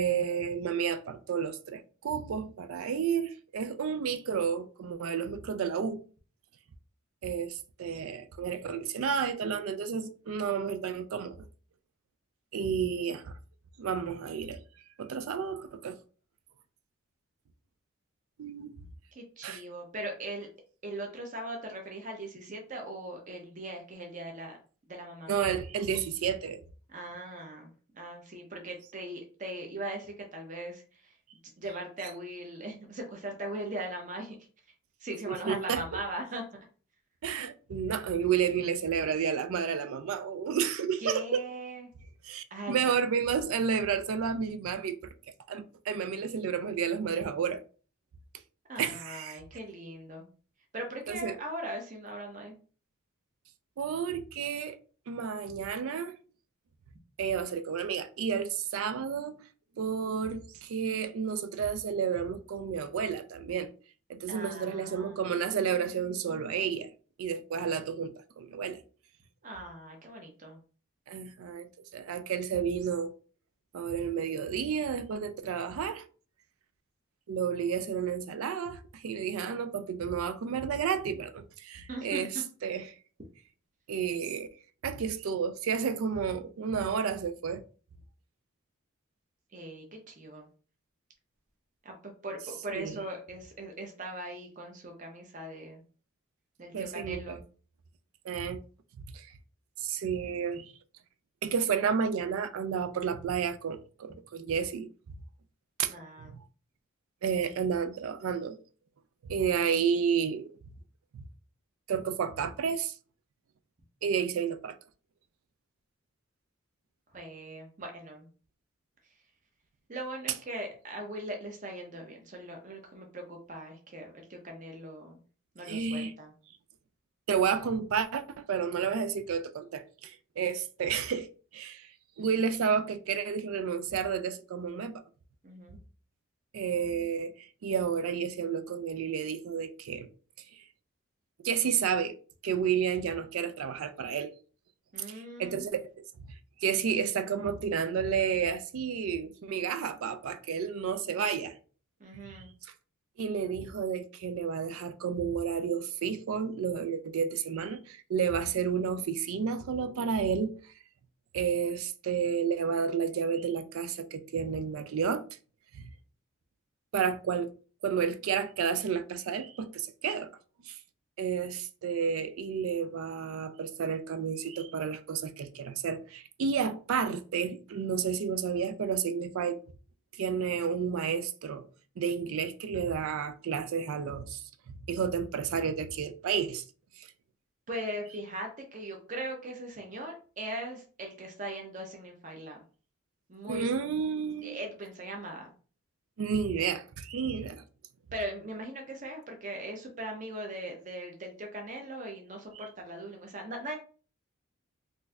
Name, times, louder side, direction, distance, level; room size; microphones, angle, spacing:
voice 1, 0.0-6.0 7.2-11.4 12.5-13.4 13.8-14.6 15.0-16.0 18.4-18.7 19.4-19.6 25.3-26.6 35.3-36.0 37.2-41.4 42.2-45.0 45.5-47.6 48.8-49.4 51.1-51.4 53.8-54.8 55.1-56.2 57.2-59.4 59.8-63.7 64.1-66.9 67.2-68.8 71.1-73.1 73.7-76.0 77.3-82.9 83.9-84.5 84.8-87.6 92.7-93.0 96.7-97.4 98.3-98.6 99.0-99.3 99.8-100.7 101.4-104.9 105.8-105.9 106.2-106.4 107.2-108.6 109.2-110.5 111.1-111.3 111.9-112.9 114.0-114.8 125.7-126.1 127.3-131.9 132.2-134.9 136.5-140.1 141.4-142.2 142.4-144.3 145.1-145.8 146.6-151.5 152.3-152.4 153.2-160.5 161.3-165.3 165.7-165.9 166.9-167.5 167.8-170.3 170.6-170.8 171.2-179.6 180.2-181.7 182.0-186.6 187.0-187.1 193.5-194.6 196.2-197.6 202.5-202.7, right 7 dB, 85° right, 0.4 m, -31 dB
voice 2, 19.1-20.5 20.8-24.6 24.9-25.3 26.9-31.1 31.6-34.4 35.0-36.4 41.0-41.9 42.5-42.8 48.7-50.3 50.7-52.5 64.3-65.3 69.4-70.6 81.9-82.3 89.5-90.5 91.8-91.9 92.2-95.8 96.6-97.4 105.9-106.3 117.1-118.3 119.9-125.2 125.5-126.3 135.4-135.8 144.9-145.7 152.0-152.5 187.7-192.6 193.3-193.7 194.4-195.5 198.1-203.8, right 1 dB, 35° right, 0.6 m, -40 dB
3.9 x 2.6 x 2.3 m
head